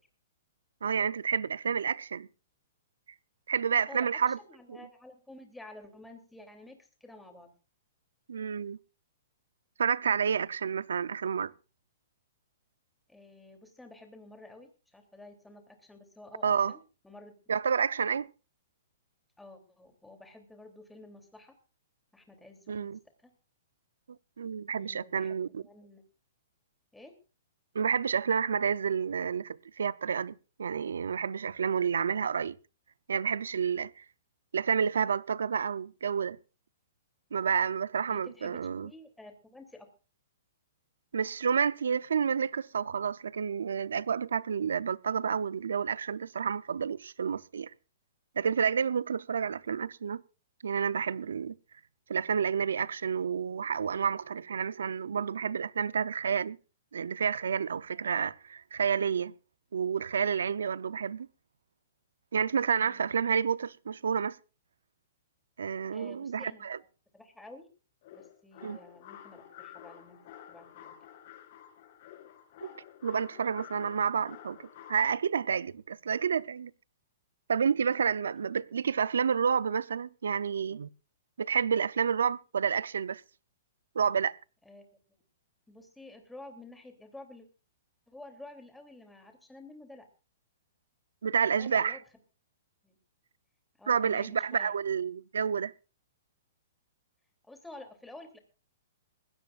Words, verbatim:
اه يعني انت بتحب الافلام الاكشن؟ تحب بقى افلام اه الحرب؟ اكشن على على كوميدي على الرومانسي، يعني ميكس كده مع بعض. امم اتفرجت على ايه اكشن مثلا اخر مره؟ إيه بص انا بحب الممر قوي، مش عارفه ده يتصنف اكشن بس هو اه اه، اكشن ممر. يعتبر اكشن اي. اه وبحب برضو فيلم المصلحه، احمد عز واحمد امم السقا. ما بحبش إيه وبحب افلام. كمان ايه. ما بحبش افلام احمد عز اللي في- فيها الطريقه دي، يعني ما بحبش افلامه اللي عاملها قريب. يعني ما بحبش ال- الافلام اللي فيها بلطجه بقى والجو ده. ما بقى بصراحه يعني ما انت ب... بتحبي تشوفيه آه، رومانسي اكتر؟ مش رومانسي، فيلم ليه قصه وخلاص، لكن الاجواء بتاعه البلطجه بقى والجو الاكشن ده الصراحه ما بفضلوش في المصري يعني. لكن في الاجنبي ممكن اتفرج على افلام اكشن اه. يعني انا بحب ال... في الافلام الاجنبي اكشن وح... وانواع مختلفه. يعني مثلا برضو بحب الافلام بتاعه الخيال، اللي فيها خيال او فكره خياليه، والخيال العلمي برضو بحبه. يعني انت مثلا عارفه افلام هاري بوتر مشهوره مثلا؟ آه أه بصي بحب. انا مش بتابعها قوي، بس آه، ممكن ابقى اتابعها بقى لما انت تبعتيها وكده. نبقى نتفرج مثلا مع بعض او كده، ه- اكيد هتعجبك، اصلا اكيد هتعجبك. طب انت مثلا ما- ما بت- ليكي في افلام الرعب مثلا يعني؟ بتحبي الافلام الرعب ولا الاكشن بس؟ رعب لا. أه بصي الرعب من ناحيه الرعب اللي هو الرعب القوي اللي ما عرفش انام منه ده لا. بتاع انما لو الاشباح. رعب خفيف. اه رعب مليان الاشباح بقى شويه. والجو ده. بص هو لا، في الاول وفي الاخر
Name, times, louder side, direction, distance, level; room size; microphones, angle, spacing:
voice 1, 0.8-2.3 3.5-4.4 8.3-8.8 9.8-11.5 16.4-16.8 17.5-18.3 22.7-23.0 24.4-25.6 27.7-32.6 33.1-34.0 34.5-36.4 37.3-38.9 41.1-47.7 48.4-50.2 50.6-51.6 52.1-56.6 56.9-59.3 59.7-61.3 62.3-64.4 65.6-66.8 68.6-68.8 72.6-72.7 73.0-76.7 77.5-80.9 81.4-83.2 83.9-84.4 91.2-92.0 93.9-95.7, right 7 dB, 85° right, 0.6 m, -29 dB
voice 2, 3.9-7.5 13.1-17.4 19.4-21.6 22.1-22.9 23.2-23.3 24.7-26.0 26.9-27.1 38.1-39.9 58.0-58.2 62.7-63.1 65.9-66.9 67.1-67.7 68.1-70.2 70.5-70.9 84.6-85.0 85.7-87.5 88.1-90.1 91.5-92.0 92.8-93.0 93.8-94.8 97.5-98.4, left 2 dB, 5° left, 3.1 m, -51 dB
sound 1, 68.0-75.0, left 11 dB, 50° left, 2.7 m, -50 dB
21.0 x 17.0 x 2.5 m
hypercardioid pair, 145°, 0 cm